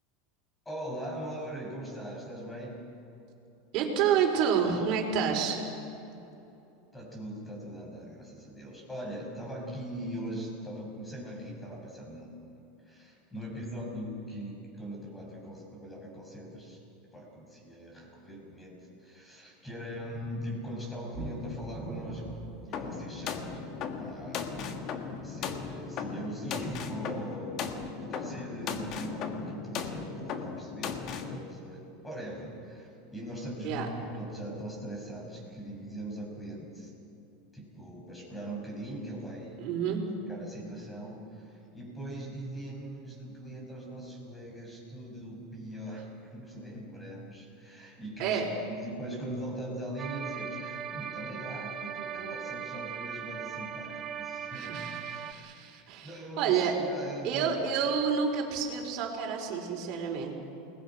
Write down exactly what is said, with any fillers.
Olá, amor, como estás? Estás bem? E tu, e tu, como é que estás? Está tudo, está tudo a andar, graças a Deus. Olha, estava aqui hoje, estava, comecei-me a rir, estava a pensar num, num episódio que, que quando eu trabalhava em call, trabalhava em call centers, epá, acontecia recorrentemente, que era hum, tipo quando está o cliente a falar connosco e está a ser chato, está a ser, a ser abusivo ou, ou está a ser de uma forma muito inteligente que não está a perceber, mas, eh, whatever. E nós estamos Yeah. mesmo, pronto, já tão estressados que dizemos ao cliente, tipo, para esperar um bocadinho, que ele vai Uhum. verificar a situação, e depois dizemos do cliente aos nossos colegas tudo o pior que nos lembramos e queixamos, e É, depois quando voltamos à linha dizemos muito obrigado, muito obrigado, somos outra vez bem simpáticos. Não, olha, eu, eu nunca percebi o pessoal que era assim, sinceramente.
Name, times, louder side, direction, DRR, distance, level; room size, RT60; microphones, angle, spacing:
voice 1, 0.6-2.8 6.9-12.5 12.8-16.8 17.1-22.4 22.6-24.7 25.2-36.9 37.5-39.8 40.3-55.3 56.0-57.5, right 1 dB, 10° left, -1 dB, 6.3 m, -41 dB
voice 2, 3.7-5.6 33.6-33.9 39.6-40.0 48.2-48.5 54.5-56.1 56.4-56.7 57.2-60.3, right 7 dB, 50° right, 0 dB, 4.6 m, -29 dB
sound 1, 21.1-26.2, right 3 dB, 10° right, 3.7 m, -46 dB
sound 2, 22.7-31.4, left 6 dB, 40° left, 1.6 m, -37 dB
sound 3, 50.0-55.3, right 8 dB, 25° right, 0.9 m, -39 dB
28.5 x 20.0 x 5.9 m, 2.8 s
supercardioid pair, 145°, 0 cm